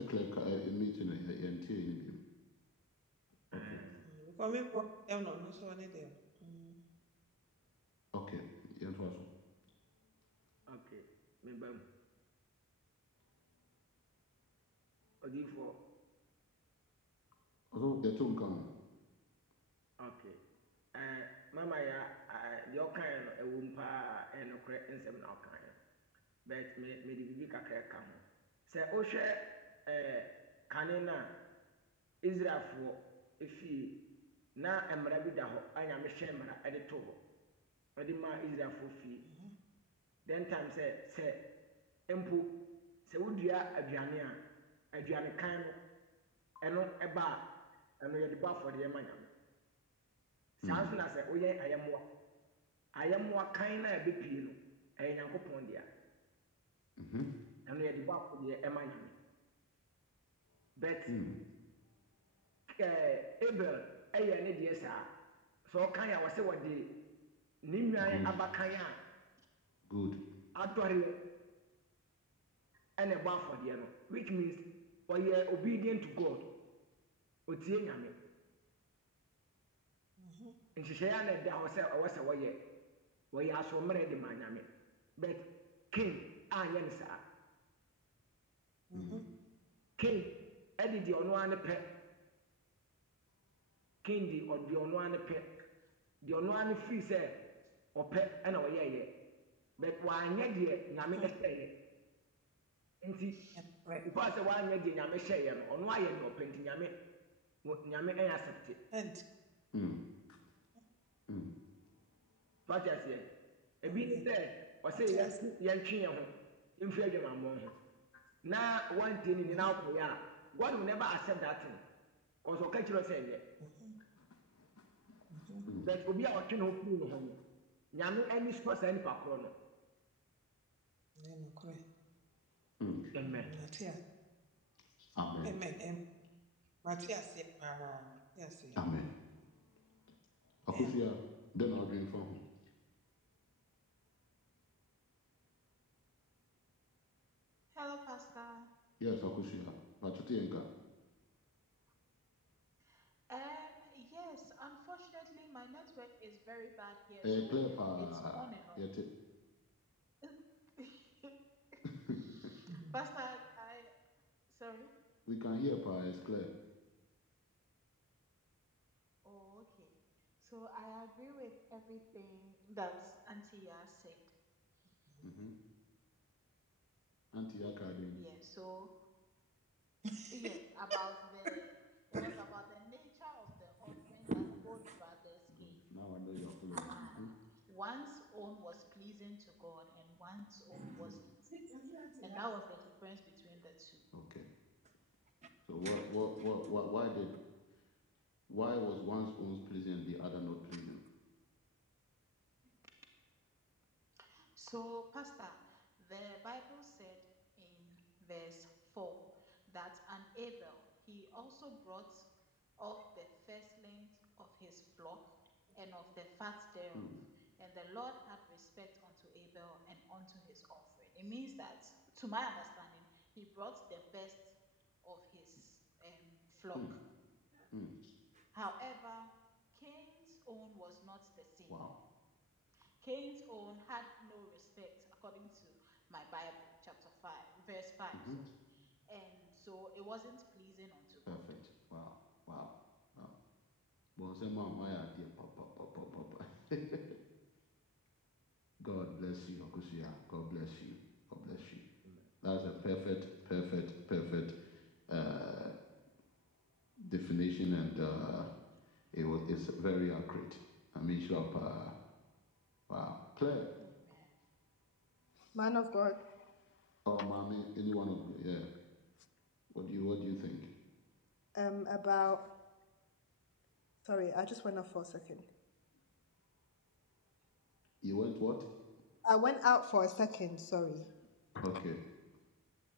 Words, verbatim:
Like a meeting and team. Come I'm not so anything. Okay, it was okay. Maybe only for oh, the two come. Okay. Uh, Mama, ya, your kind of a wumpa and a crack in seven or kind. But me, me, the big come. Say, oh, share. Kanena Israel for if he na emra bi da ho anya me hwemra e de to ho e de ma Israel for fi then time say say empo say wodua aduane a aduane kan no eno e ba eno ye de ba for de ma nyame sanso na say oye ayemwa ayemwa kan na be pie no e nyankopon dia mhm eno ye de ba for de e ma nyame. But mm. uh, Abel, I need yes, so can I was say what the Nimai Abakaya good. Actually, and a bar for the ano, which means when you are obedient to God, Otiename. And she said that I was a way where you are so many the man, but King, I am sir. King. Edi di ono ane pe Kindi or di ono ane pe di ono ane free say or pe ena o ye ye but wa anye de nyame ne say enti because wa anye de nyame say ye no ono aye no pe enti nyame nyame e accept it mm mm what you say e bi say o say ye ntwe ho mfi adwuma mo ho na one thing ni na ko ya God will never accept that thing. Also, catch you saying that will be our king of home. Yamu any sports any patrono. Amen. Amen. Matthias, yes. Amen. Akufia, then I'll bring from. Hello, Pastor. Yes, Akushia. Um, yes, unfortunately, my network is very bad here. So it's on and on. Pastor, I, sorry? We can hear, Pa, it's clear. Oh, okay. So I agree with everything that Auntie Ya said. Mm-hmm. Auntie Ya Kadi. Yeah, so... yes, about the it was about the nature of the offering that both brothers gave. Now I know you're full of uh, one's own was pleasing to God and one's own wasn't. And that was the difference between the two. Okay. So what what what, what why did why was one's own pleasing and the other not pleasing? So Pastor, the Bible said in verse four that an Abel, he also brought of the firstlings of his flock and of the fat thereof. Mm. And the Lord had respect unto Abel and unto his offering. It means that, to my understanding, he brought the best of his um, flock. Mm. Mm. However, Cain's own was not the same. Wow. Cain's own had no respect, according to my Bible, chapter five, verse five. Mm-hmm. So. And so it wasn't pleasing unto God. Perfect. Wow. Wow. Wow. God bless you, Okusia. God bless you. God bless you. That's a perfect, perfect, perfect uh, definition, and uh, it was it's very accurate. I mean, sure. Uh, wow. Claire. Man of God. Oh, mommy. Anyone of you? Yeah. What do you What do you think? Um, about. Sorry, I just went off for a second. You went what? I went out for a second. Sorry. Okay.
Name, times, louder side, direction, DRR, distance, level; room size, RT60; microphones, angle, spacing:
voice 1, 0.0-2.2 3.5-3.8 8.1-8.4 8.7-9.3 17.7-18.6 50.6-50.9 57.0-57.3 61.1-61.3 68.0-68.3 69.9-70.2 88.9-89.2 109.7-110.0 111.3-111.5 124.2-124.3 124.6-124.7 125.1-125.9 132.8-133.1 135.0-135.5 138.8-139.1 140.7-141.2 141.5-142.4 149.0-149.7 150.0-150.7 157.2-158.4 158.8-159.0 161.8-162.6 165.3-166.5 175.2-175.5 177.3-178.2 185.6-186.8 194.1-194.4 195.7-197.3 198.5-201.0 216.9-217.2 226.7-226.9 227.7-228.1 231.7-231.9 238.3-238.4 241.3-241.6 241.9-242.1 242.5-242.7 243.2-243.3 244.2-247.0 248.8-251.0 251.3-251.8 252.4-253.2 253.5-254.8 255.1-255.7 257.0-258.5 259.1-260.5 260.9-262.0 262.9-263.7 267.1-268.7 269.7-270.7 278.0-278.6 281.6-282.0, left 3 dB, 70° left, 3 dB, 1.0 m, -40 dB
voice 2, 3.5-4.0 10.7-11.0 11.4-11.8 15.2-15.8 20.0-20.4 20.9-21.3 21.5-25.7 26.5-28.2 28.7-29.4 29.9-30.3 30.7-31.3 32.2-33.0 33.4-33.9 34.6-37.2 38.0-39.2 40.3-41.4 42.1-42.5 43.1-44.4 44.9-45.7 46.6-47.4 48.0-49.3 50.6-52.0 52.9-54.5 55.0-55.9 57.7-59.1 60.8-61.1 62.7-63.9 64.1-65.1 65.6-66.9 67.6-69.0 70.5-71.1 73.0-74.6 75.1-76.4 77.5-78.1 80.8-82.6 83.3-84.6 85.2-85.4 85.9-86.2 86.5-87.2 90.0-90.3 90.8-91.8 94.0-95.5 96.2-97.3 97.9-99.1 99.8-101.7 103.0-103.4 104.0-106.9 107.6-108.8 112.7-113.2 113.8-114.5 114.8-116.3 116.8-117.7 118.4-120.2 120.5-121.8 122.4-123.4 125.8-127.3 127.9-129.5 133.1-133.5 251.4-251.6 252.0-252.2, right 4 dB, 60° right, 5 dB, 0.8 m, -38 dB
voice 3, 4.0-6.9 39.2-39.5 80.2-80.5 88.9-89.2 101.1-101.3 103.5-104.0 108.9-109.2 113.8-114.2 114.9-115.3 119.4-119.7 123.6-123.9 125.3-125.7 131.2-131.8 133.2-134.0 135.4-136.0 136.8-138.8 140.7-140.9 162.7-163.0 175.1-175.4 180.0-180.5 180.9-181.0 182.1-182.5 183.8-185.0 186.3-187.2 190.7-191.2 191.5-192.4 195.8-196.0 196.6-196.7 200.7-200.8 227.5-227.7 228.3-228.4, right 3 dB, 30° right, 7 dB, 1.1 m, -46 dB
voice 4, 103.3-103.7 128.5-128.6 147.7-148.7 152.8-157.6 158.0-158.8 160.2-160.3 160.8-161.3 161.7-161.8 162.1-163.9 164.5-164.9 169.2-169.9 170.4-174.2 178.1-178.9 180.3-181.6 182.1-185.8 186.9-187.1 187.5-191.3 192.2-194.0 204.2-207.2 207.6-212.3 212.8-214.1 214.4-215.2 215.7-217.1 217.3-224.3 225.0-227.0 228.5-229.3 229.7-231.8 232.7-234.9 235.2-241.4 253.4-253.5 263.8-264.3, right 1 dB, 15° right, 3 dB, 1.3 m, -52 dB
voice 5, 265.5-266.2 271.5-272.4 274.1-275.4 279.2-281.1 281.5-281.7, left 6 dB, 55° left, 14 dB, 0.5 m, -33 dB
12.5 x 8.9 x 7.9 m, 1.2 s
head